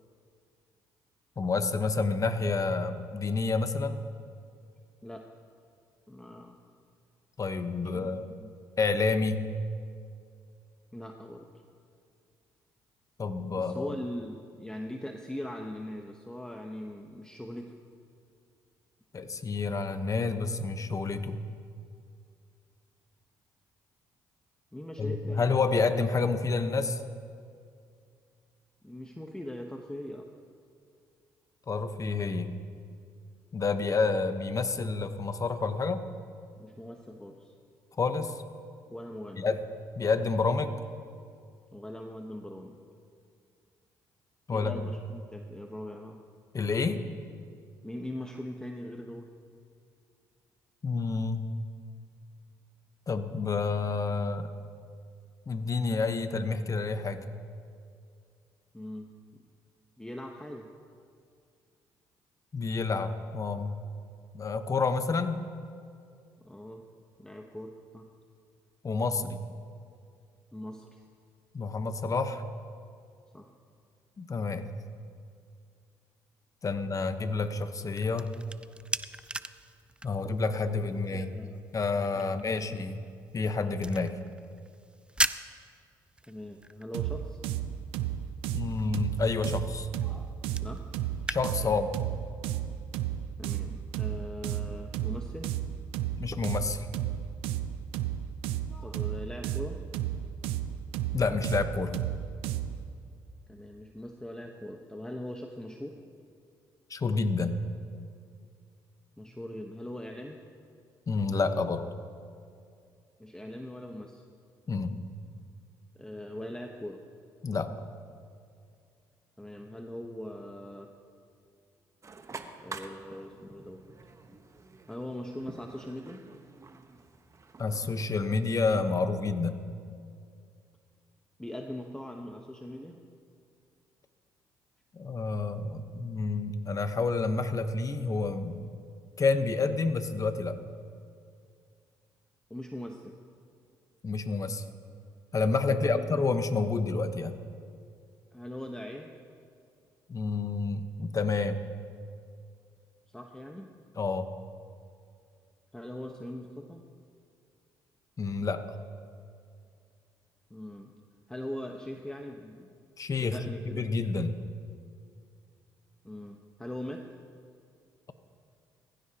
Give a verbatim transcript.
ومؤثر مثلا من ناحية دينية مثلا؟ لا. ما. طيب آه، إعلامي؟ لا برضه. طب بس هو آه، ال... يعني ليه تأثير على الناس، بس هو يعني مش شغلته. تأثير على الناس بس مش شغلته. مين مشاهير تاني هل هو يعني؟ بيقدم حاجة مفيدة للناس؟ مش مفيدة، هي ترفيهية أكتر. ترفيهية. ده بي... آه، بيمثل في مسارح ولا حاجة؟ مش ممثل خالص. خالص. ولا مغني. بيقد- بيقدم برامج؟ ولا مقدم برامج. مين بقى ولا المشهورين التالت الرابع بقى؟ الإيه؟ مين مين مشهورين تاني غير دول؟ مم. طب آه، اديني أي تلميح كده لأي حاجة. مم. بيلعب حاجة. بيلعب اه آه، كرة مثلا؟ اه، لاعب كورة آه. ومصري؟ مصري. محمد صلاح. صح. تمام. استنى أجيب لك شخصية. أو أجيب لك حد في دماغي. آه ماشي. في حد في دماغي. تمام، هل هو شخص؟ مم. أيوه شخص. لا. شخص اه. تمام. آه ممثل؟ مش ممثل. طب لاعب كورة؟ لا مش لاعب كورة. تمام، مش ممثل ولا لاعب كورة. طب هل هو شخص مشهور؟ مشهور جدا. مشهور جدا. هل هو إعلامي؟ مم. لا برضه. مش إعلامي ولا ممثل. مم. آه ولا لاعب كورة. لا. تمام، هل هو آه اسمه إيه دوت؟ هل هو مشهور مثلا على السوشيال ميديا؟ على السوشيال ميديا معروف جدا. بيقدم محتوى على على السوشيال ميديا؟ آه. مم. انا هحاول المح لك ليه. هو كان بيقدم بس دلوقتي لا. ومش ممثل؟ ومش ممثل. هلمح لك ليه اكتر. هو مش موجود دلوقتي يعني. هل هو داعية؟ مم. تمام. صح يعني؟ اه. هل هو سمير مصطفى؟ مم. لا. مم. هل هو شيخ يعني؟ شيخ شيخ بدقن كبير كده؟ جدا. مم. هل هو مات؟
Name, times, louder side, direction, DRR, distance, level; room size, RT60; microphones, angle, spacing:
voice 1, 1.4-4.0 7.4-8.3 8.8-9.4 13.2-14.0 19.1-21.4 25.0-27.0 31.7-32.5 33.5-36.0 37.9-38.4 39.4-39.6 40.0-40.8 44.5-44.8 46.5-47.0 50.8-51.5 53.1-54.5 55.5-57.3 62.5-63.8 64.3-65.4 68.8-69.4 71.5-72.4 74.2-74.7 76.6-78.3 80.0-81.3 81.7-83.0 83.3-84.2 88.5-89.9 91.3-91.9 96.2-96.9 101.1-102.0 106.9-107.6 111.1-111.9 114.7-115.0 117.4-117.7 127.6-129.6 134.9-138.7 139.2-140.6 144.0-144.6 145.3-147.4 150.1-151.6 154.0-154.3 158.2-158.6 163.0-163.4 163.6-164.4, left 4 dB, 35° left, 9 dB, 1.1 m, -29 dB
voice 2, 6.1-6.6 7.8-8.5 10.9-11.5 13.5-17.7 24.7-25.5 28.8-30.3 36.6-37.5 38.9-39.5 41.7-42.8 44.5-46.2 47.8-49.3 58.7-59.1 60.0-60.7 66.4-66.9 67.2-68.1 70.5-71.0 73.3-73.5 81.1-81.6 82.1-82.4 86.3-87.4 90.0-90.3 90.6-90.8 91.6-91.8 93.4-95.5 98.7-99.8 103.5-106.0 109.2-110.4 113.2-114.2 115.9-117.0 119.4-120.9 122.6-123.9 124.9-126.2 131.4-133.0 142.5-143.2 145.7-146.2 148.3-149.1 153.1-153.8 155.7-156.8 160.5-160.9 161.3-162.7 163.2-163.9 166.0-167.1, left 1 dB, 10° left, 3 dB, 1.2 m, -41 dB
sound 1, 77.6-91.4, right 2 dB, 10° right, 0.5 m, -40 dB
sound 2, 86.9-102.8, right 11 dB, 85° right, 0.6 m, -33 dB
sound 3, 122.0-128.7, right 4 dB, 35° right, 1.2 m, -48 dB
20.5 x 15.5 x 3.0 m, 2.3 s
hypercardioid pair, 60°, 9 cm